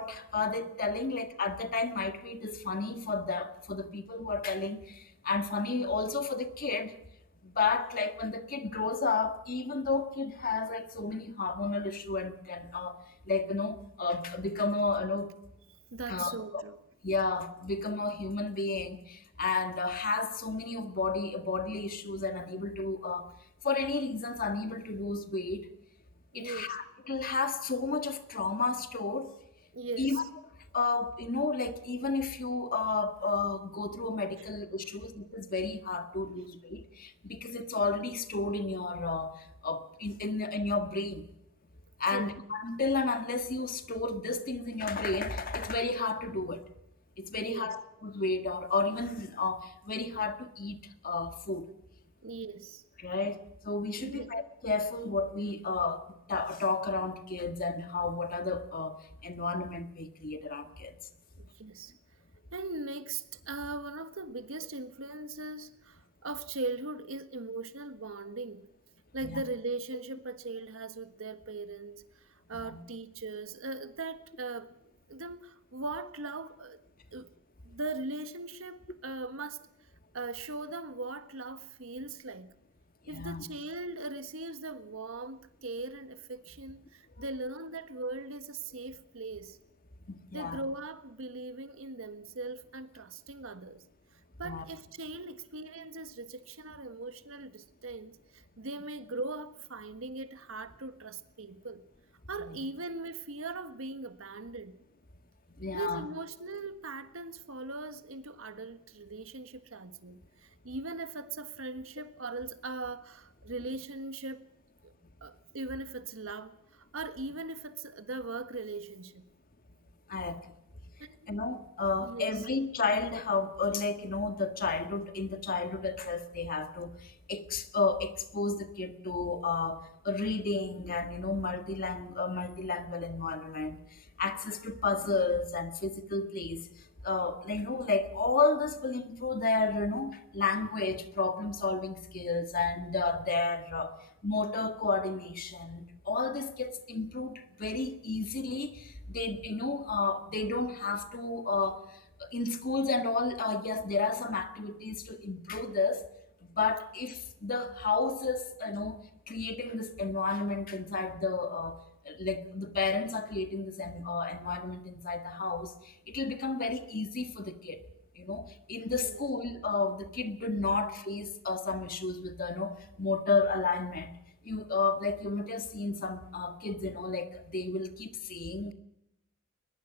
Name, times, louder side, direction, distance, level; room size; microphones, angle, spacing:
voice 1, 0.0-6.9 7.4-15.3 16.1-16.6 17.0-23.3 23.6-25.6 26.3-29.3 30.0-30.2 30.7-41.2 42.0-46.6 47.2-51.7 53.0-56.0 56.3-61.0 69.2-69.4 72.5-72.8 83.1-83.4 90.0-90.6 94.4-94.6 102.4-102.6 105.6-106.0 120.1-120.4 121.3-126.9 127.3-133.8 134.2-136.6 137.0-144.0 144.2-151.8 152.2-156.1 156.4-159.0 159.3-165.7 166.1-167.8 168.2-174.1 174.4-178.7, left 4 dB, 45° left, 1.7 m, -32 dB
voice 2, 15.9-16.8 26.3-26.8 29.7-30.2 36.2-36.4 42.1-42.3 47.4-47.7 52.2-52.8 54.0-54.3 61.4-61.9 62.5-68.7 69.1-72.0 72.5-74.7 75.1-76.8 77.1-77.3 77.6-79.6 80.1-82.5 83.1-89.6 90.3-93.8 94.4-101.8 102.3-104.7 105.7-114.5 114.8-114.9 115.2-119.2 121.0-121.3 122.0-122.4 169.0-169.2 170.6-170.7, right 3 dB, 70° right, 1.5 m, -40 dB
22.0 x 21.0 x 6.0 m
head